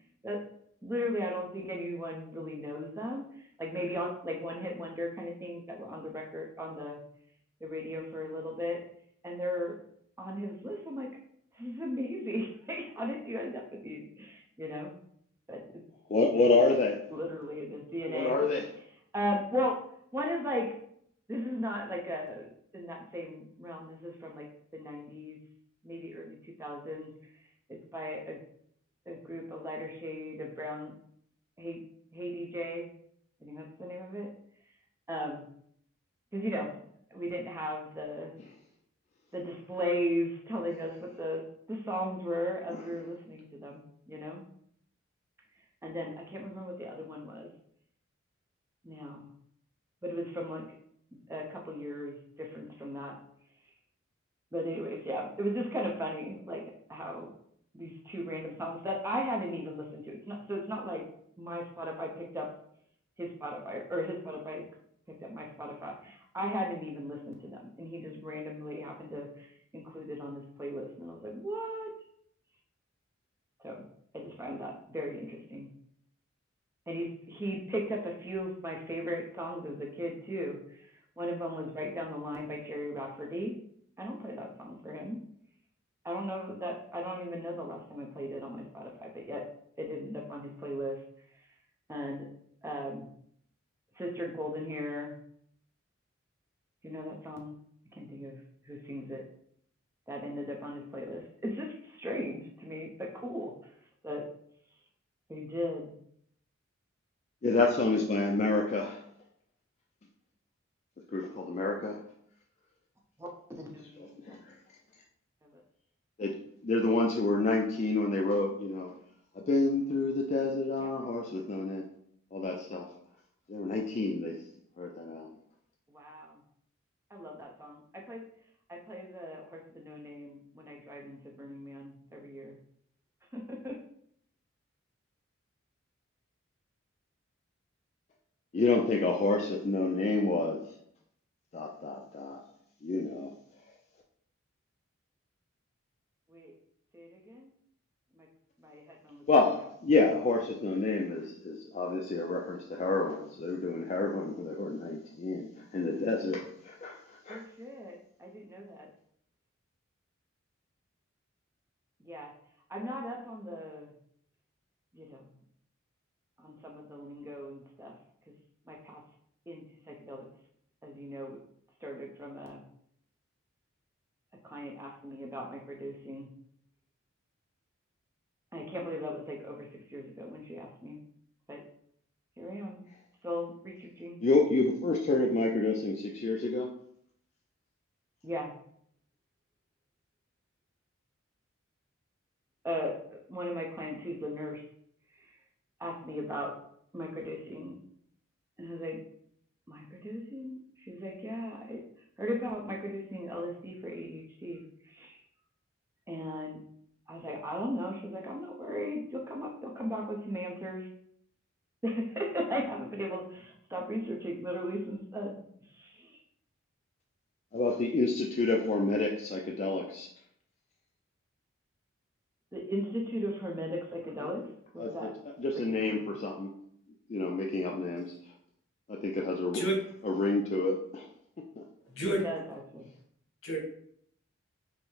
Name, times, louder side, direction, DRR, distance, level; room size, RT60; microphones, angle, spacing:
voice 1, 0.8-7.0 7.6-8.8 9.2-9.7 10.2-11.1 11.5-14.9 15.5-15.8 16.3-16.6 17.1-18.4 19.1-19.8 20.1-20.7 21.3-24.5 24.7-25.4 25.8-27.3 27.7-28.4 29.1-30.9 31.6-31.8 32.1-32.9 33.4-34.3 35.1-35.4 36.3-36.7 37.1-38.4 39.3-44.4 45.8-47.5 48.8-49.3 50.0-50.6 51.1-53.2 54.5-56.6 56.9-57.3 57.7-61.0 61.4-62.5 63.2-64.6 65.2-71.9 73.6-73.8 74.1-75.7 76.9-83.5 84.0-85.2 86.0-89.4 89.8-91.0 91.3-91.4 91.9-92.3 92.6-93.1 93.9-95.2 96.8-97.6 97.9-99.2 100.1-103.5 104.0-104.3 105.3-105.9 113.2-114.4 115.4-115.6 120.8-121.5 124.0-124.1 125.9-126.4 127.1-128.2 128.7-132.6 133.3-133.8 146.3-146.5 146.9-147.5 148.1-148.3 148.6-149.2 157.3-158.9 162.0-162.3 162.7-163.9 164.9-165.3 166.4-167.9 168.7-169.0 169.5-170.3 170.8-171.4 171.8-172.6 174.4-176.3 178.5-181.0 181.5-181.6 182.4-182.8 183.2-184.2 188.2-188.5 192.6-194.6 195.1-195.4 195.8-196.5 196.9-197.8 198.6-199.0 199.7-201.8 202.2-205.2 206.1-206.6 207.1-210.9 211.8-215.4 215.7-216.2 222.5-224.4 224.7-225.1 225.5-226.1 232.1-232.9, equal, 15° right, 0 dB, 0.6 m, -37 dB
voice 2, 16.1-16.9 18.1-18.6 107.4-109.0 111.1-112.0 114.3-114.5 116.2-116.4 116.6-119.0 119.3-121.8 122.3-122.9 123.5-124.4 124.8-125.3 138.5-140.6 141.5-142.4 142.8-143.3 149.3-157.4 184.2-186.7 217.5-220.1 224.8-226.5 227.1-228.1 228.9-229.6 230.0-231.1 231.6-231.7, left 3 dB, 35° left, 0 dB, 0.3 m, -29 dB
voice 3, 229.5-229.8 231.9-232.2 233.4-233.6, right 1 dB, 85° left, -1 dB, 1.2 m, -30 dB
5.4 x 2.0 x 3.1 m, 0.67 s
head